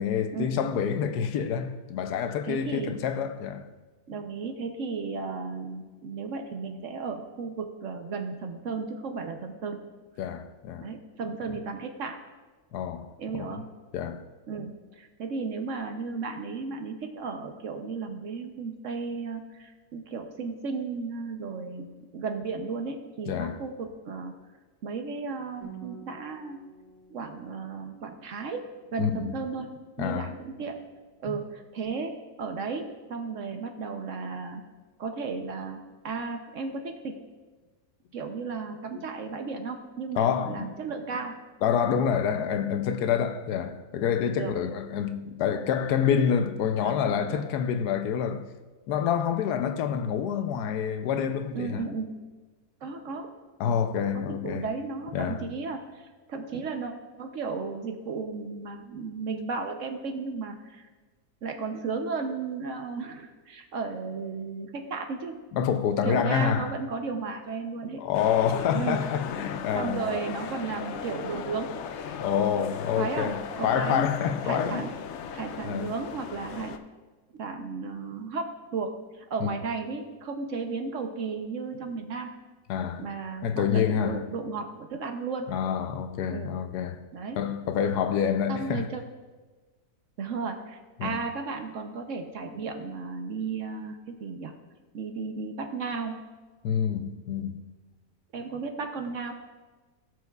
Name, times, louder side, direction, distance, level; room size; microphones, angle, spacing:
voice 1, 0.0-3.7 10.2-10.9 12.7-13.5 13.9-14.2 23.3-23.6 29.0-29.3 30.0-30.3 31.3-31.4 38.9-39.0 40.2-40.7 41.6-48.5 48.9-51.8 53.6-54.7 55.1-55.4 65.5-66.8 68.0-70.0 72.2-74.8 75.6-75.9 79.4-79.6 82.7-83.0 83.4-84.2 85.5-87.0 87.4-88.9 91.0-91.2 96.6-97.6, left 8 dB, 85° left, 1.2 m, -27 dB
voice 2, 2.4-3.0 4.1-9.8 10.8-12.2 13.2-13.6 14.5-24.3 24.8-26.6 27.1-28.6 28.9-29.7 30.0-30.8 31.2-34.6 35.0-35.8 36.0-37.1 38.1-41.4 44.4-44.5 46.8-47.4 51.5-52.1 52.8-53.3 54.1-56.9 57.2-60.9 61.4-65.4 66.0-68.0 68.7-69.0 69.7-71.7 73.0-74.1 74.4-74.9 75.3-76.7 77.3-82.3 83.0-85.5 86.3-86.5 87.1-87.4 88.5-89.0 90.2-94.5 94.9-96.2 98.3-99.3, right 4 dB, 60° right, 1.0 m, -34 dB
Bass guitar, 25.6-31.9, right 6 dB, ahead, 1.5 m, -52 dB
sound 1, 68.1-76.8, left 7 dB, 70° left, 0.6 m, -37 dB
17.0 x 6.1 x 2.4 m
omnidirectional pair, 1.7 m